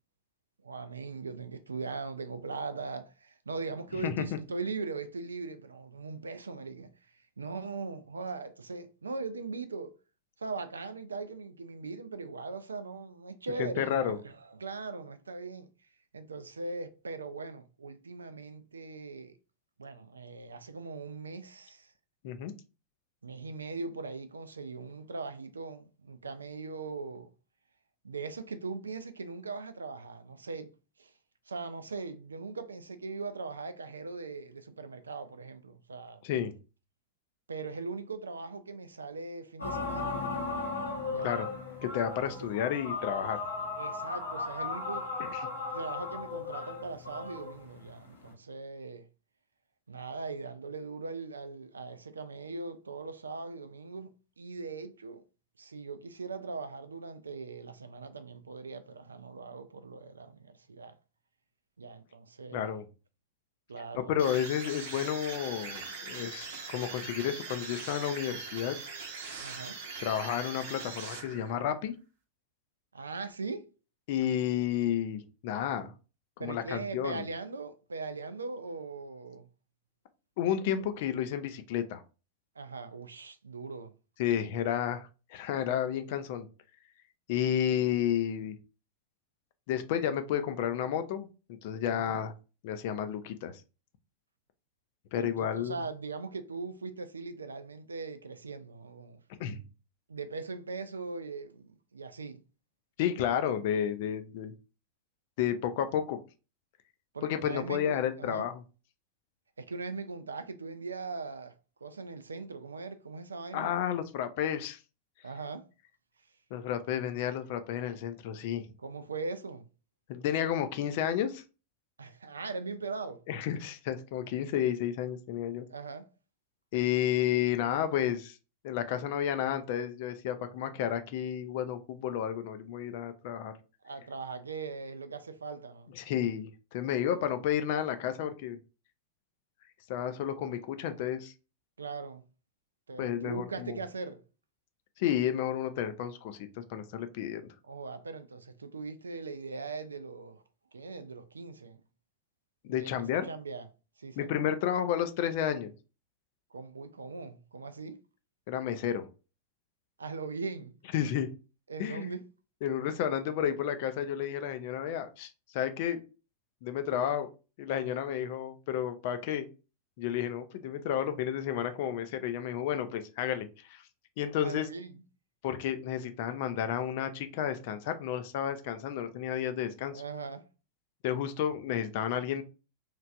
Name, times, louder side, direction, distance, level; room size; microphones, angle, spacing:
voice 1, 0.6-6.9 7.4-10.0 10.4-15.7 16.1-19.4 19.8-21.9 23.2-27.3 28.0-30.7 31.0-31.1 31.5-36.2 37.5-40.2 41.1-41.4 42.4-42.5 43.8-45.1 45.7-49.1 49.9-54.1 54.4-55.2 55.6-60.9 61.8-62.7 63.7-64.1 69.4-69.8 72.9-73.7 76.4-79.5 82.6-83.9 91.9-92.2 95.2-99.2 100.1-102.4 107.1-108.5 109.6-111.5 111.8-113.7 115.2-115.7 118.8-119.7 122.0-123.2 125.7-126.1 133.8-136.0 141.8-142.2 142.9-144.2 147.7-150.4 150.7-151.8 152.7-152.9 153.2-153.7 154.0-154.3 156.5-158.0 160.0-160.7 161.7-162.3 174.4-174.9 179.9-180.4, right 4 dB, 75° right, 0.3 m, -40 dB
voice 2, 13.6-14.2 22.2-22.5 36.2-36.5 41.2-41.5 41.8-43.4 45.2-45.5 62.5-62.9 63.9-68.8 70.0-72.0 74.1-75.9 76.4-77.2 80.4-82.0 84.2-86.5 87.3-88.6 89.7-92.3 92.6-93.6 95.1-95.8 99.4-99.6 103.0-104.5 105.4-106.2 107.2-108.6 113.5-114.8 116.5-118.7 120.1-121.4 123.3-125.7 126.7-128.4 128.6-133.5 135.9-138.6 139.9-141.3 143.0-143.8 145.0-147.4 152.6-153.3 154.2-155.7 158.5-159.1 160.9-161.3 161.8-162.1 162.6-166.0 166.6-167.3 167.6-169.5 170.0-173.8 174.2-174.7 175.4-180.0 181.0-182.4, left 10 dB, 50° left, 0.4 m, -31 dB
sound 1, 39.6-48.3, left 3 dB, 80° left, 0.8 m, -36 dB
sound 2, 64.2-71.7, right 4 dB, 55° right, 0.7 m, -41 dB
3.0 x 2.4 x 2.3 m
figure-of-eight pair, 90°, 0 cm